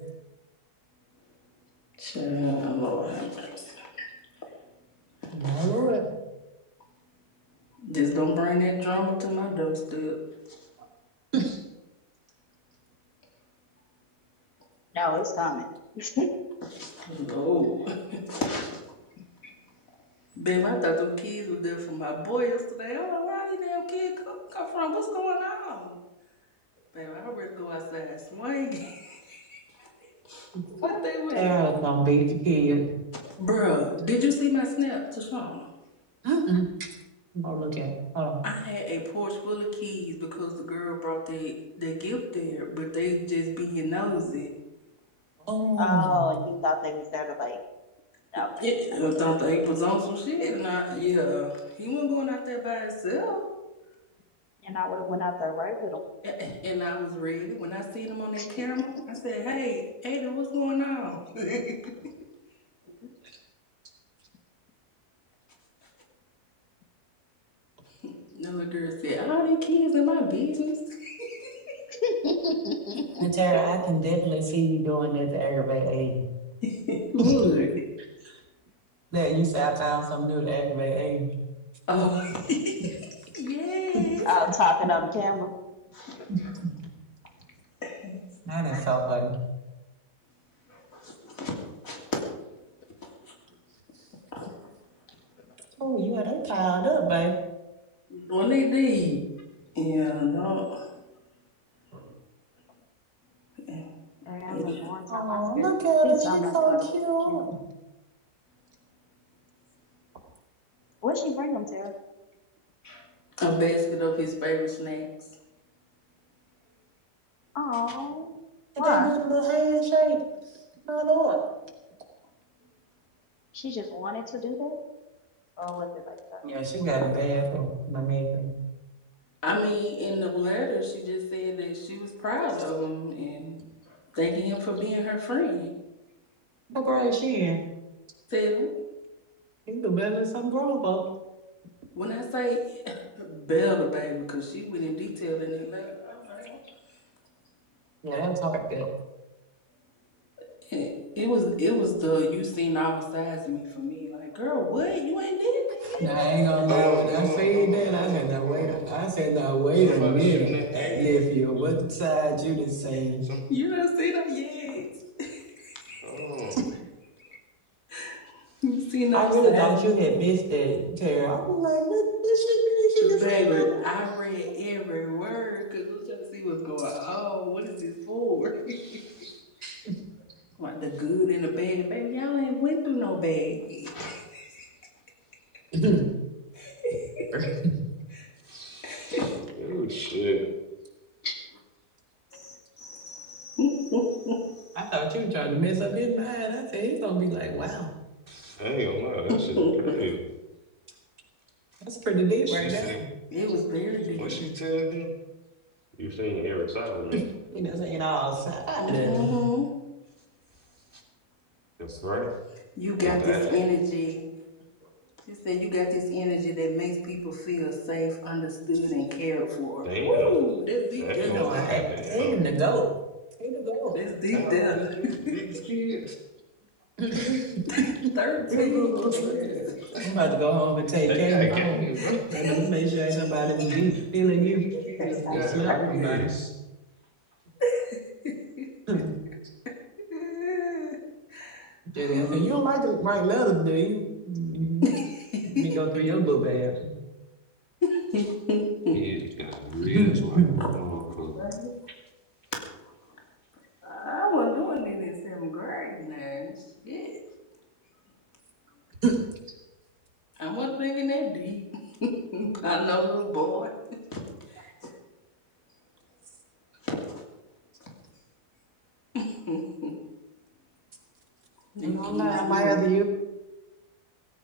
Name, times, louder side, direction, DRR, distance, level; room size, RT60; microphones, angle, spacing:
voice 1, 2.0-4.1 5.2-5.7 7.8-10.2 16.7-18.8 19.4-19.5 20.3-26.0 26.9-29.9 30.3-31.4 33.2-35.7 38.4-44.5 48.4-53.5 56.2-61.9 68.0-72.0 73.2-73.6 76.6-77.7 81.9-84.3 85.9-86.2 87.8-88.2 88.7-88.8 90.7-91.5 91.8-92.2 93.3-93.4 94.3-94.5 98.1-99.3 99.7-100.9 103.6-103.9 104.5-104.9 112.8-113.0 113.4-115.1 129.4-133.6 133.9-135.7 138.3-138.7 142.0-146.6 150.4-156.7 160.7-161.1 163.5-164.9 165.2-166.3 167.2-167.3 167.9-170.0 173.0-179.0 180.6-184.7 186.5-187.6 188.2-188.3 188.8-189.3 191.2-191.4 192.3-194.6 199.3-200.1 203.3-204.4 208.8-209.7 212.8-214.2 215.3-221.8 223.9-225.4 227.7-229.5 229.8-229.9 232.0-233.3 233.6-233.8 234.7-235.4 235.7-236.1 237.6-238.7 239.6-241.0 241.3-242.5 242.8-242.9 244.8-245.8 247.8-249.0 251.4-251.8 252.5-252.6 253.8-257.2 260.4-264.2 264.5-264.9 266.8-267.2 269.1-270.0 271.7-272.8, left 2 dB, 55° left, 1 dB, 3.4 m, -29 dB
voice 2, 5.3-6.2 11.3-11.6 30.5-30.6 31.3-32.9 36.2-36.9 37.3-38.4 45.5-46.2 73.2-76.2 77.2-77.5 78.2-78.4 79.1-81.3 83.9-84.0 86.3-86.7 88.4-89.3 95.8-97.4 101.9-102.1 105.1-107.6 118.8-120.6 120.9-121.4 126.4-128.5 136.7-137.6 139.7-141.1 145.8-145.9 148.0-148.9 156.0-163.2 166.6-166.7 169.1-173.6 179.6-180.0 185.7-186.1 187.3-187.5 194.8-197.9 201.9-203.1 207.1-207.2 207.5-209.3 221.2-221.8 222.1-222.9 223.4-224.0 227.0-227.4 228.0-228.1 230.0-231.9 232.3-234.6 235.2-236.3 238.9-239.1 241.9-244.9 245.5-246.9 249.8-250.6 259.0-259.2 271.8-273.0, right 3 dB, 70° right, 2 dB, 3.2 m, -25 dB
voice 3, 14.9-15.7 16.0-16.3 30.8-31.0 31.3-31.5 45.8-47.6 48.3-48.7 54.6-56.0 58.4-58.5 63.0-63.1 72.0-73.3 84.3-85.5 86.1-86.3 104.3-105.7 106.0-106.9 107.3-107.5 111.0-111.9 117.6-118.3 118.8-119.1 123.5-124.8 125.6-126.4 126.9-127.2 155.9-156.0, left 3 dB, 70° left, 5 dB, 2.3 m, -28 dB
voice 4, 156.7-158.9 159.8-161.2 163.2-163.4 166.0-166.6 178.7-179.4 188.4-189.3 189.6-190.5 198.3-200.1 202.5-203.1 204.2-205.1 206.0-207.2 210.9-211.0 211.8-212.3 213.0-213.6 219.8-220.3 221.0-222.4 224.3-226.2 227.1-227.6 228.4-230.1 231.0-232.2 234.3-236.5 248.9-251.4, equal, 30° right, 2 dB, 2.9 m, -30 dB
17.5 x 16.0 x 5.0 m, 0.99 s
omnidirectional pair, 1.7 m